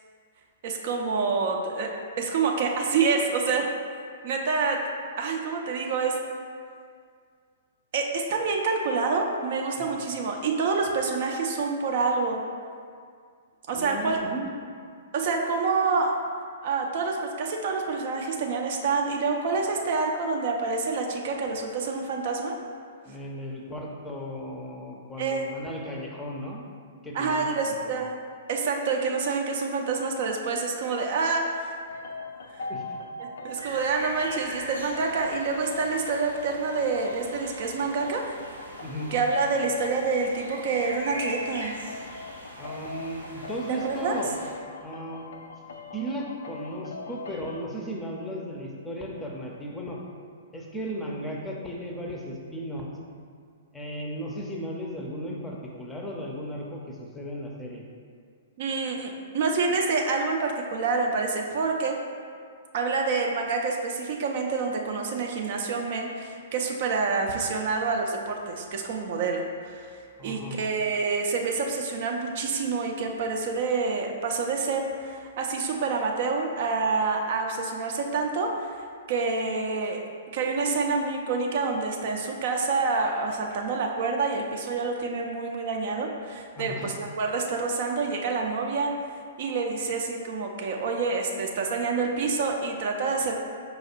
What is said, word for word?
Es como, eh, es como que así es, o sea, neta, ay, ¿cómo te digo? Es, eh, está bien calculado, me gusta muchísimo. Y todos los personajes son por algo. O sea, cual- Ujú. o sea, como ah, todos los, casi todos los personajes tenían esta. Y luego, ¿cuál es este arco donde aparece la chica que resulta ser un fantasma? En el cuarto, cuando van Eh, al callejón, ¿no? Que tienen ajá, como... está. Exacto, y que no saben que es un fantasma hasta después. Es como de, ah, es como de, ah, no manches, y está el mangaka. Y luego está la historia alterna de, de este disque que es mangaka, que Ujú. habla de la historia del tipo que era un atleta. Am, ¿tú has ¿Te visto? acuerdas? ah, sí la conozco, pero no sé si me hablas de la historia alternativa. Bueno, es que el mangaka tiene varios spin-offs. Eh, no sé si me hables de alguno en particular o de algún arco que suceda en la serie. Mm, más bien es de algo en particular, me parece, porque habla del mangaka específicamente donde conocen el gimnasio Men, que es súper aficionado a los deportes, que es como modelo, y Ajá. que se empieza a obsesionar muchísimo y que pareció de, pasó de ser así súper amateur a, a obsesionarse tanto que, que hay una escena muy icónica donde está en su casa saltando la cuerda y el piso ya lo tiene muy muy dañado, de pues la cuerda está rozando y llega la novia y le dice así como que, oye, este, estás dañando el piso y trata de hacer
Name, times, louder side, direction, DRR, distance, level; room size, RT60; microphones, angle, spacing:
voice 1, 0.6-1.9 2.2-3.7 4.2-4.8 5.2-6.2 7.9-12.4 13.7-14.2 15.1-16.2 16.6-22.5 25.2-25.5 27.1-28.2 28.5-31.8 32.5-32.6 33.2-38.2 39.1-41.8 43.7-44.2 58.6-62.0 62.7-69.9 70.2-80.0 80.3-88.9 89.4-93.3, right 4 dB, 50° right, 1 dB, 0.4 m, -27 dB
voice 2, 13.7-14.5 23.1-26.7 27.0-28.0 32.7-32.8 38.8-39.1 42.6-44.4 44.8-45.3 45.9-50.0 50.5-52.9 53.7-57.8 70.2-70.6 86.6-86.9, equal, 10° left, -2 dB, 0.6 m, -35 dB
sound 1, 31.9-47.7, left 3 dB, 65° left, 0.3 m, -42 dB
sound 2, 33.6-44.5, right 1 dB, 80° right, 0.8 m, -42 dB
4.9 x 2.3 x 4.3 m, 2.1 s
figure-of-eight pair, 110°, 0 cm